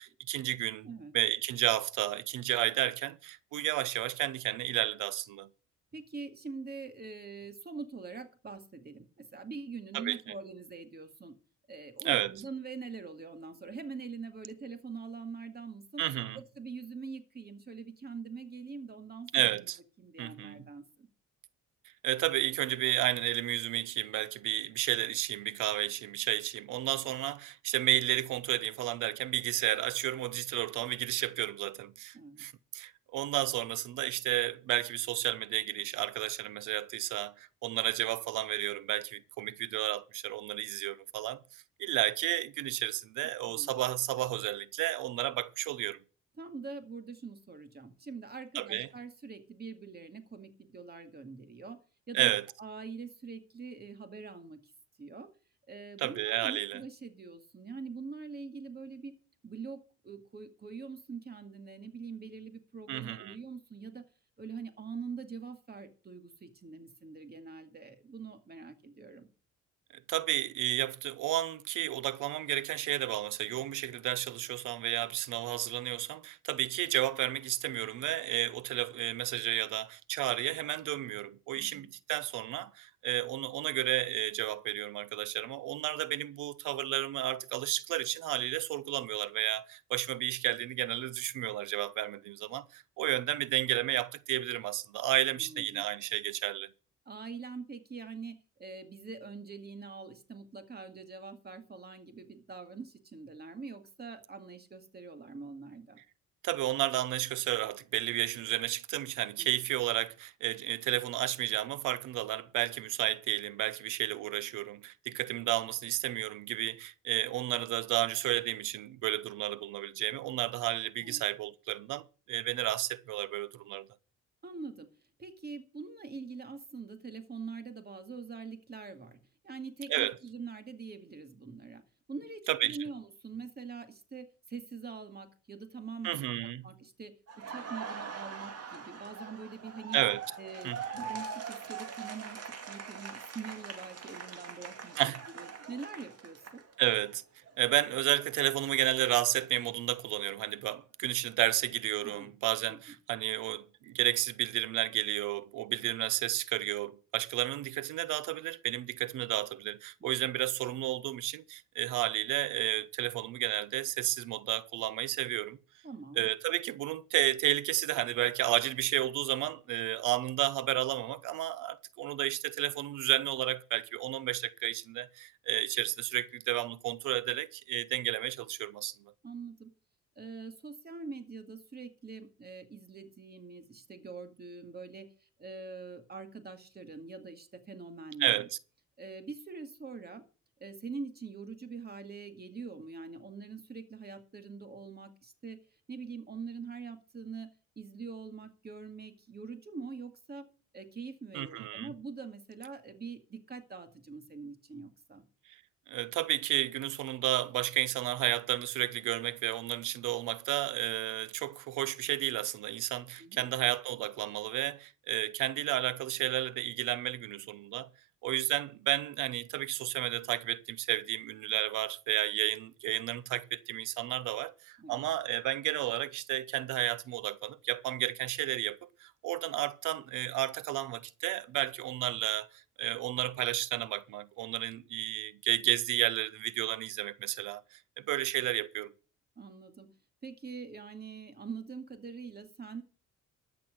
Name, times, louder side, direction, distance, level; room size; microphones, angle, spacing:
voice 1, 0.0-0.9 1.1-5.5 9.9-10.2 12.0-12.3 16.0-16.4 19.3-19.8 20.2-20.7 22.0-41.4 41.8-46.0 48.5-48.9 52.1-52.5 56.0-56.8 62.9-63.3 70.1-96.7 106.4-123.9 129.9-130.2 132.5-132.8 136.0-136.7 139.9-140.2 140.6-141.0 145.0-145.2 146.8-147.2 147.6-165.6 166.2-178.9 188.2-188.5 201.3-201.9 205.9-217.9 218.2-232.5 232.8-238.9, right 15 dB, 85° right, 0.8 m, -32 dB
voice 2, 5.9-11.3 11.7-16.0 16.3-19.6 20.0-21.1 32.1-32.5 43.5-43.7 46.4-51.8 52.1-52.3 52.6-54.6 55.0-55.3 55.7-59.2 59.4-64.0 64.4-69.3 81.6-81.9 95.4-95.9 97.1-106.0 109.4-109.5 121.0-121.2 124.4-124.9 125.2-129.2 129.4-131.8 132.1-136.2 136.6-140.0 140.4-140.7 141.0-142.4 142.7-145.1 145.4-146.6 152.0-152.4 152.7-152.8 160.0-160.1 165.8-166.3 179.2-179.7 180.2-188.5 189.0-190.2 190.6-195.6 195.9-197.5 197.8-200.5 200.7-205.3 213.2-213.5 224.8-225.0 239.4-239.9 240.2-242.8, right 5 dB, 30° right, 2.2 m, -44 dB
Laughter, 137.3-147.1 147.4-149.5, right 6 dB, 55° right, 2.4 m, -43 dB
13.0 x 6.2 x 7.6 m
cardioid pair, 90°, 30 cm